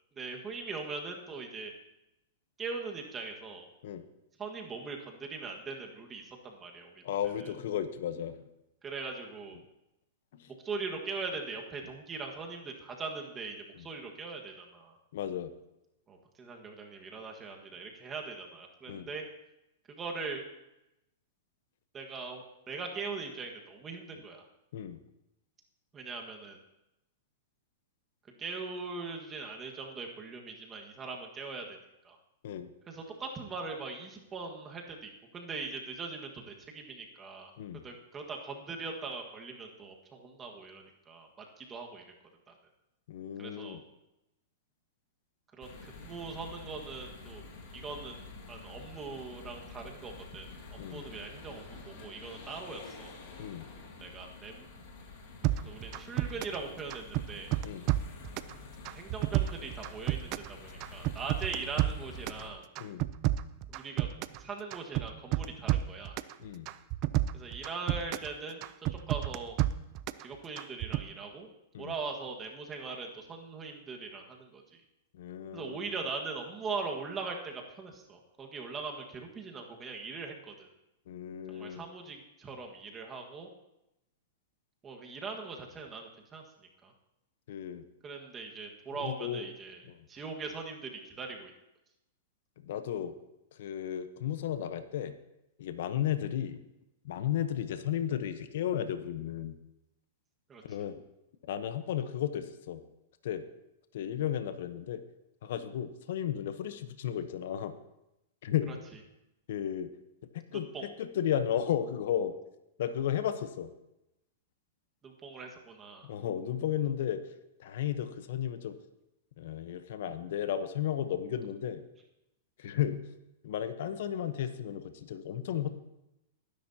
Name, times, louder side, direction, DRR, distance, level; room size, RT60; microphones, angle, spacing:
voice 1, 0.1-1.7 2.6-3.7 4.4-7.0 7.4-7.5 8.8-9.6 10.5-15.0 16.1-19.2 19.9-20.4 21.9-24.5 25.9-26.6 28.4-31.8 32.0-32.2 32.9-42.0 42.5-42.6 43.4-43.8 45.6-47.5 47.7-48.2 48.5-53.1 54.0-54.7 55.6-57.5 58.9-62.6 63.7-64.1 64.4-66.2 67.3-68.7 68.9-69.6 70.2-71.5 71.8-74.8 75.5-80.7 81.5-83.5 84.8-86.4 86.8-86.9 88.0-91.5 100.5-100.6 108.7-108.8 110.5-110.9 115.0-116.1, right 4 dB, 20° right, 1 dB, 1.6 m, -41 dB
voice 2, 7.0-8.4 10.3-10.5 15.1-15.5 18.9-19.1 24.7-25.0 32.4-32.7 37.6-37.8 43.1-43.8 50.8-51.0 53.4-53.7 57.6-57.9 62.8-63.0 66.4-66.7 71.7-71.9 75.1-75.8 81.1-81.8 87.5-87.8 88.9-89.5 89.9-90.1 92.6-93.1 93.5-95.1 95.6-96.6 97.0-99.6 100.6-101.0 101.5-102.8 103.2-103.4 103.9-105.0 105.4-107.7 108.4-108.7 109.5-109.9 110.3-110.7 111.0-112.3 112.8-113.7 116.0-117.2 117.6-118.8 119.4-121.8 122.6-123.0 123.4-125.7, left 10 dB, 65° left, 10 dB, 0.9 m, -34 dB
sound 1, 45.6-62.5, left 3 dB, 50° left, 2.3 m, -48 dB
sound 2, 55.4-56.6 56.9-58.5 58.8-60.5 60.8-62.4 62.7-64.4 64.7-66.3 66.7-68.3 68.6-70.2 70.6-71.0, right 14 dB, 40° right, 0.5 m, -30 dB
19.5 x 10.5 x 2.8 m, 0.89 s
hypercardioid pair, 140°, 0 cm